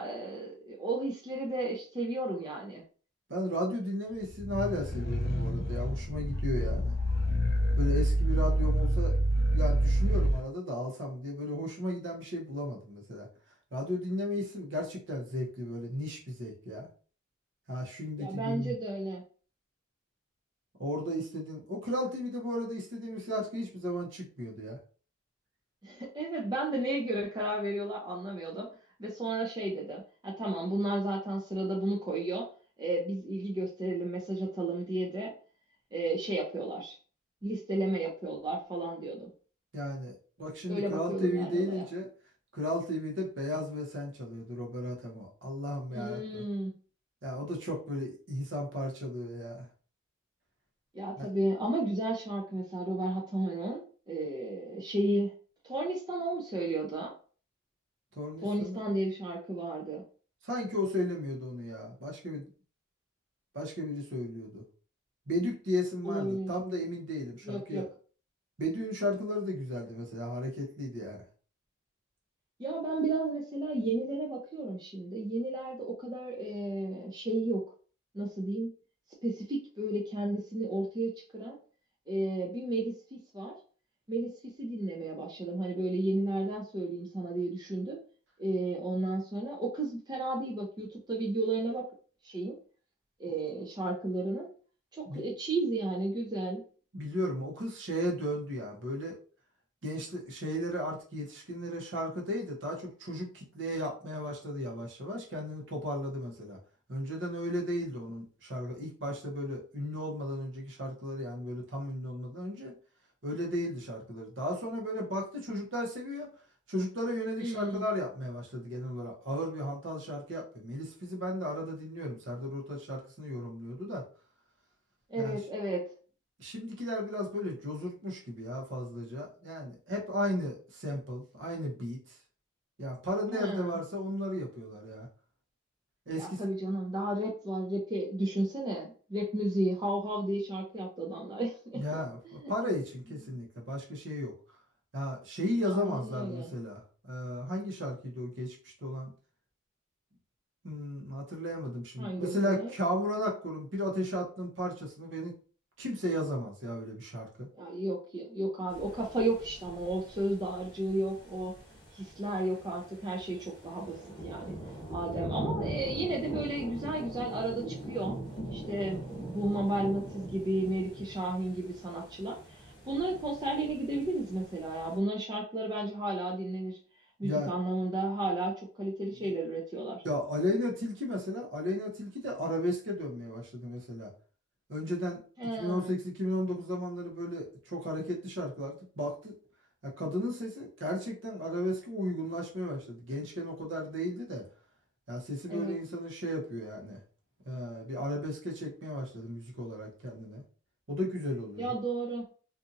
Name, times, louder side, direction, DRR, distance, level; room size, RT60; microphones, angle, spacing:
voice 1, 0.0-2.8 18.2-19.2 25.8-28.7 29.0-32.5 32.8-35.3 35.9-37.0 37.4-39.3 40.7-41.8 45.9-46.7 50.9-55.3 55.6-57.1 58.4-60.0 66.0-66.5 67.4-67.9 72.6-77.7 78.1-78.7 79.2-81.6 82.1-83.5 84.1-88.0 88.4-91.9 92.2-92.6 93.2-94.5 94.9-96.6 117.4-117.8 125.1-125.9 133.3-133.8 136.2-142.0 142.4-142.5 143.2-143.3 145.7-146.5 152.0-152.7 157.5-161.5 161.9-164.5 164.9-168.2 168.5-176.8 177.2-180.0 185.4-186.0 195.5-195.7 201.6-202.3, right 2 dB, 20° right, -2 dB, 0.5 m, -33 dB
voice 2, 3.3-6.9 7.8-9.2 9.5-13.3 13.7-16.9 17.7-18.7 20.8-24.8 39.7-42.1 42.5-46.4 47.2-49.6 51.2-51.3 58.2-58.8 60.4-62.4 63.5-64.6 65.3-67.8 68.6-71.2 93.2-93.4 95.1-95.2 96.9-99.2 99.8-106.6 106.9-112.7 113.2-116.3 116.7-124.0 125.2-125.4 126.4-132.0 132.8-135.1 136.1-136.4 141.7-142.2 142.5-144.3 144.9-146.8 147.1-148.6 148.8-149.1 150.6-155.3 155.8-157.5 177.2-177.5 179.1-179.2 180.0-184.1 184.7-185.2 185.6-189.3 189.8-194.4 195.1-197.0 197.5-200.4 200.9-201.7, left 1 dB, 65° right, -1 dB, 0.9 m, -35 dB
sound 1, 4.3-10.4, right 1 dB, 50° left, 0.5 m, -27 dB
sound 2, 158.7-175.0, right 1 dB, 25° left, 0.8 m, -42 dB
2.7 x 2.6 x 2.5 m, 0.40 s
head